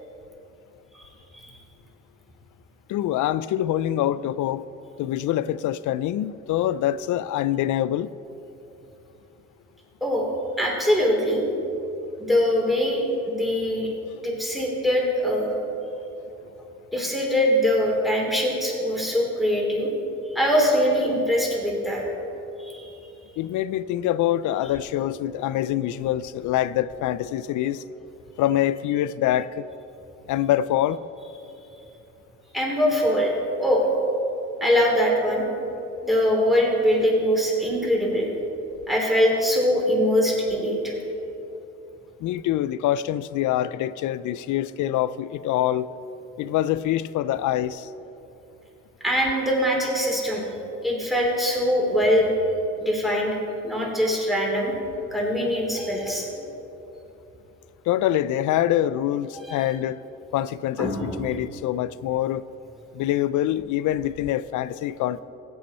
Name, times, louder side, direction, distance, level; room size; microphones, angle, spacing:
voice 1, 2.9-4.6 5.0-8.1 23.4-27.8 28.4-29.7 30.3-31.0 42.2-45.9 46.4-47.9 57.9-60.0 60.3-62.4 62.9-65.2, left 12 dB, 80° left, 0.4 m, -25 dB
voice 2, 10.6-11.5 12.2-13.9 14.2-15.5 16.9-19.9 20.3-22.0 22.6-22.9 32.5-33.3 33.6-33.9 34.6-35.4 36.0-38.3 38.9-40.9 49.0-50.4 50.8-52.3 52.8-53.3 53.6-54.7 55.1-56.3 59.4-59.7 60.8-61.2, equal, ahead, 3.1 m, -22 dB
16.0 x 8.2 x 4.3 m
cardioid pair, 90°, 30 cm